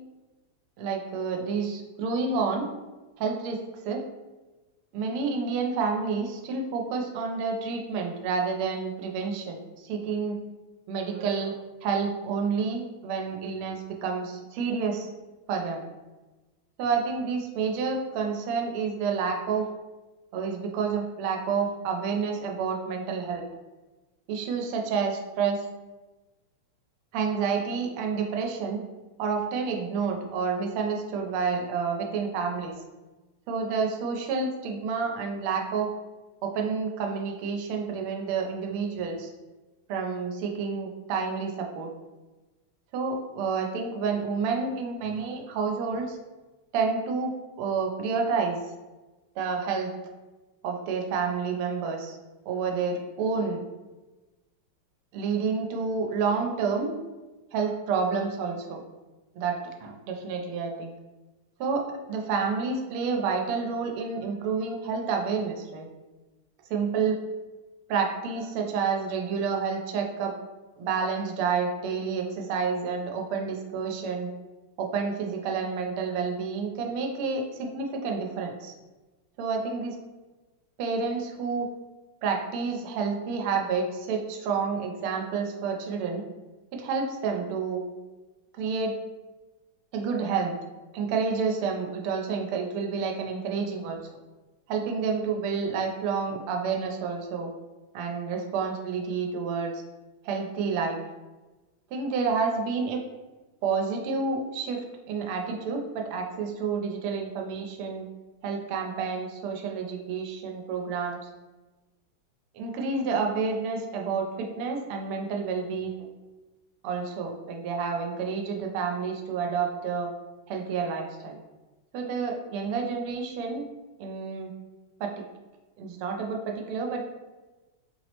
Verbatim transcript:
like uh, this growing on health risks, many Indian families still focus on the treatment rather than prevention, seeking medical help only when illness becomes serious for them. So I think this major concern is the lack of uh, is because of lack of awareness about mental health. Issues such as stress, anxiety, and depression are often ignored or misunderstood while uh, within families. So the social stigma and lack of open communication prevent the individuals from seeking timely support. So uh, I think when women in many households tend to uh, prioritize the health of their family members over their own, leading to long term health problems also. That definitely I think. So the families play a vital role in improving health awareness, right? Simple practice such as regular health checkup, balanced diet, daily exercise, and open discussion, open physical and mental well-being can make a significant difference. So I think these parents who practice healthy habits set strong examples for children. It helps them to create a good health, encourages them. It also encour- it will be like an encouraging also, helping them to build lifelong awareness also and responsibility towards healthy life. I think there has been a positive shift in attitude, but access to digital information, health campaigns, social education programs, increased awareness about fitness and mental well-being also, like they have encouraged the families to adopt the healthier lifestyle. So the younger generation in partic- it's not about particular, but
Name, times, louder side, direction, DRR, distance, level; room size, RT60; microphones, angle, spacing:
voice 1, 0.8-2.7 3.2-4.1 4.9-10.4 10.9-11.5 11.8-15.1 15.5-15.9 16.8-19.7 20.3-23.4 24.3-25.7 27.1-28.8 29.2-32.9 33.5-35.9 36.4-39.3 39.9-41.9 42.9-46.2 46.7-48.7 49.4-49.9 50.6-52.2 52.5-53.6 55.1-56.9 57.5-58.8 59.3-60.9 61.6-65.9 66.7-67.2 67.9-70.3 70.8-74.3 74.8-78.7 79.4-80.0 80.8-81.7 82.2-86.2 86.7-87.8 88.5-89.0 89.9-90.5 90.9-94.1 94.7-97.5 97.9-99.8 100.2-101.0 101.9-103.0 103.6-108.1 108.4-111.3 112.5-116.1 116.8-120.1 120.5-121.4 121.9-123.7 124.0-124.5 125.0-125.3 125.8-127.1, right 5 dB, 85° right, 2 dB, 1.5 m, -29 dB
4.4 x 2.0 x 2.9 m, 1.2 s
omnidirectional pair, 2.4 m